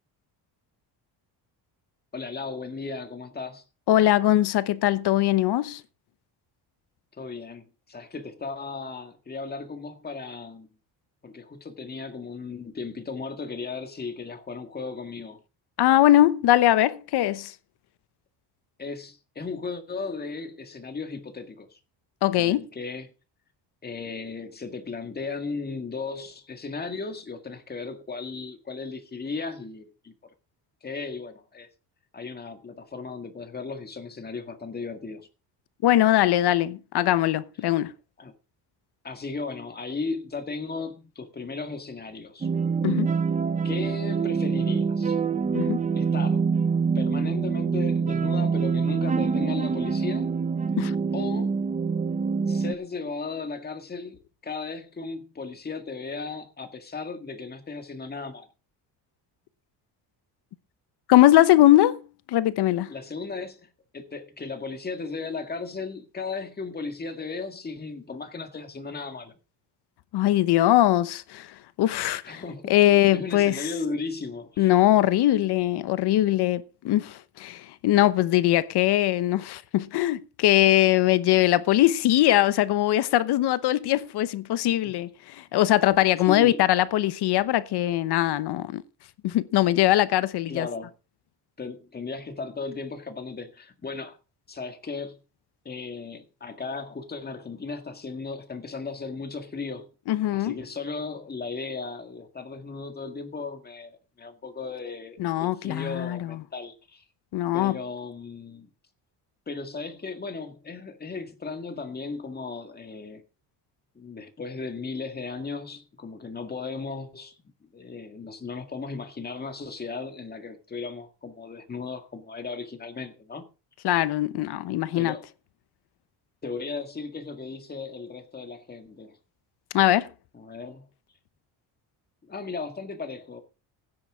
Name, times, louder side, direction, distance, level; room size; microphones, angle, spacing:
voice 1, 2.1-3.6 7.1-10.7 11.2-15.4 18.8-21.8 22.3-23.1 23.8-30.1 30.8-31.7 32.1-35.3 38.2-38.3 39.0-42.5 43.6-45.2 46.0-46.5 46.9-50.3 51.1-51.6 52.5-58.5 62.9-69.3 72.3-72.7 73.1-74.7 86.2-86.6 90.5-90.9 91.6-94.2 94.5-95.2 95.7-99.9 100.3-103.9 104.2-107.0 107.5-108.7 109.5-113.2 114.0-117.4 117.6-123.5 125.0-125.2 126.4-129.2 130.3-130.9 132.2-133.4, left 4 dB, 20° left, 1.8 m, -36 dB
voice 2, 3.9-5.8 15.8-17.5 22.2-22.7 35.8-37.9 42.8-43.1 45.5-45.8 50.8-50.9 61.1-62.9 70.1-73.7 74.6-88.8 89.2-90.7 100.1-100.5 105.2-106.4 107.3-107.8 123.8-125.1 129.7-130.1, left 14 dB, 65° left, 1.0 m, -21 dB
sound 1, 42.4-52.7, right 5 dB, 20° right, 0.6 m, -25 dB
16.0 x 9.8 x 3.7 m
cardioid pair, 140°, 42 cm